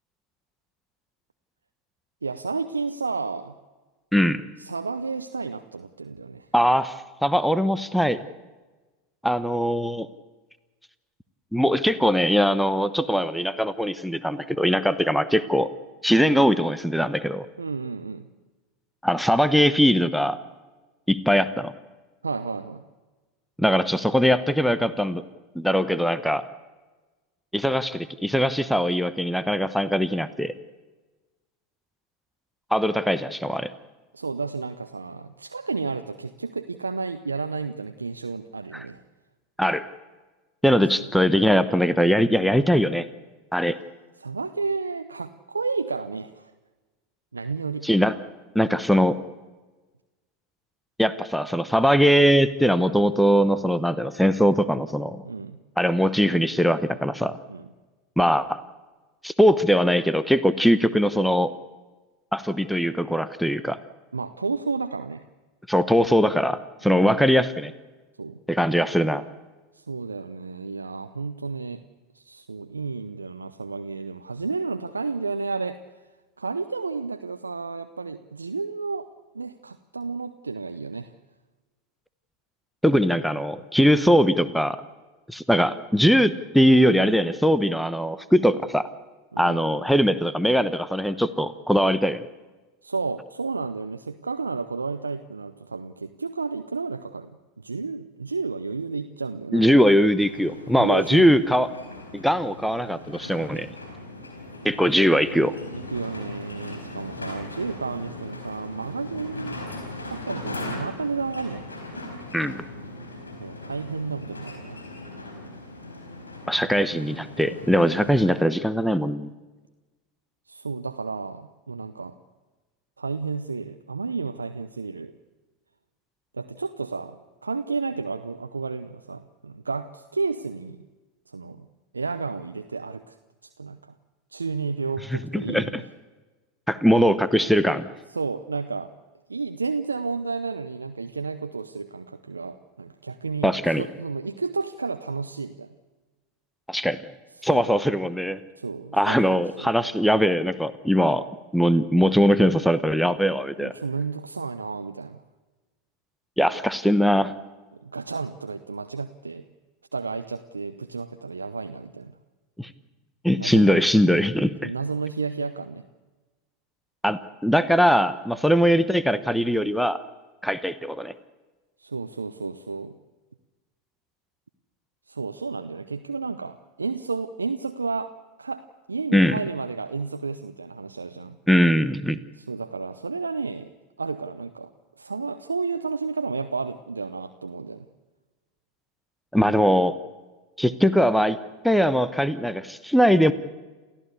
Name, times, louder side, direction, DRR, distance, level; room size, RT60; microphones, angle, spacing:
voice 1, 2.2-3.6 4.6-6.5 17.6-18.3 22.2-22.8 34.1-39.0 41.0-41.1 44.2-46.5 47.3-47.9 55.2-55.6 57.5-57.7 64.1-65.2 66.9-67.1 68.2-68.4 69.7-71.8 72.1-75.8 76.4-79.1 79.3-81.1 89.3-89.7 92.8-97.3 97.6-99.7 100.8-101.4 105.9-109.6 110.1-111.7 113.4-114.9 120.5-122.1 123.0-125.1 126.3-130.9 131.3-131.7 131.9-133.1 133.4-133.9 134.3-135.9 138.1-138.9 139.3-145.7 147.4-147.6 148.5-149.7 153.6-155.2 157.7-159.5 159.9-162.2 163.4-163.8 164.6-165.8 171.8-173.0 175.1-178.1 178.4-181.4 182.4-183.7 184.0-184.7 185.0-187.9, right 4 dB, 90° right, 8 dB, 0.7 m, -31 dB
voice 2, 4.1-4.4 6.5-8.2 9.2-10.1 11.5-15.7 16.0-17.5 19.0-20.4 21.1-21.7 23.6-25.2 25.5-26.4 27.5-30.5 32.7-33.7 39.6-39.9 40.6-43.1 43.5-43.8 47.8-48.1 48.5-49.2 51.0-55.2 55.8-57.4 58.2-58.6 59.2-61.5 62.3-63.8 65.7-67.7 68.5-69.2 82.8-84.8 85.3-88.9 89.4-92.2 99.5-101.7 102.1-103.7 104.6-105.5 112.3-112.6 116.5-119.3 135.3-135.8 136.7-137.9 143.4-143.9 146.7-147.0 147.4-148.4 148.9-151.2 151.5-153.7 156.4-157.3 162.6-162.7 163.2-164.7 167.0-170.0 170.4-171.1 179.1-179.4 181.5-182.2 189.3-190.0 190.6-191.4 191.6-193.3, equal, ahead, 13 dB, 1.0 m, -21 dB
sound 1, 100.2-118.4, left 2 dB, 90° left, 4.4 m, -39 dB
28.5 x 15.0 x 8.3 m, 1.2 s
figure-of-eight pair, 85°, 0 cm